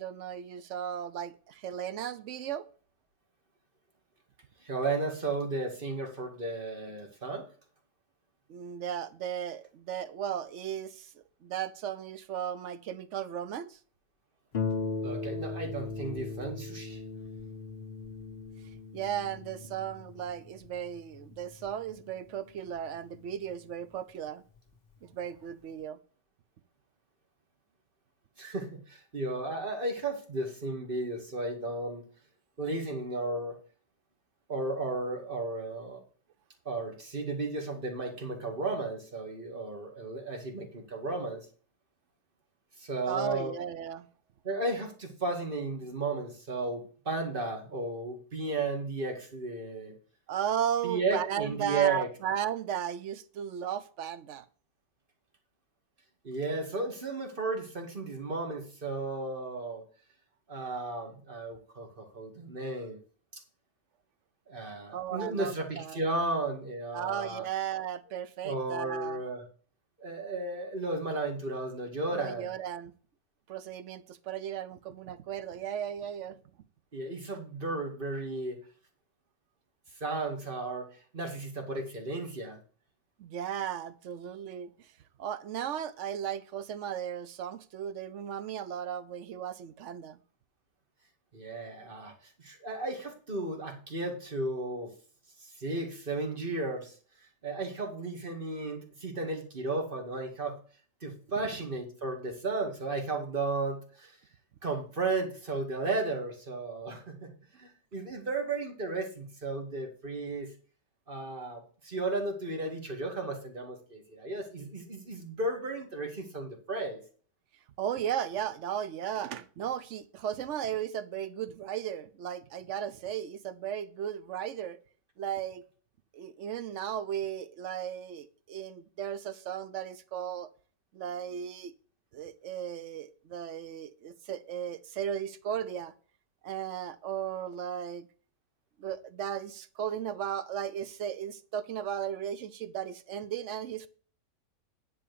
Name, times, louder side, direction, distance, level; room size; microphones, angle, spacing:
voice 1, 0.0-2.7 8.5-13.8 18.9-24.4 25.0-26.0 43.1-44.1 50.3-54.5 64.9-66.2 66.9-69.2 72.1-72.9 73.5-76.4 83.2-84.7 85.2-90.2 117.8-124.8 125.2-125.6 126.1-130.5 130.9-131.7 132.1-135.9 136.4-138.1 138.8-143.9, right 9 dB, 55° right, 0.9 m, -36 dB
voice 2, 4.6-7.5 15.0-17.0 28.4-32.0 32.6-33.6 34.5-36.0 36.7-41.4 42.8-43.5 44.4-49.9 50.8-52.1 56.2-59.8 60.5-63.0 63.3-63.4 64.5-67.5 68.4-69.4 70.0-72.5 76.9-78.6 80.0-82.6 91.3-94.9 95.4-100.6 101.0-104.2 104.6-110.5 111.1-117.0, right 3 dB, 30° right, 2.3 m, -34 dB
Harp, 14.5-23.7 24.6-24.7 25.1-25.2, left 4 dB, 55° left, 0.4 m, -39 dB
10.0 x 4.8 x 6.8 m
omnidirectional pair, 1.8 m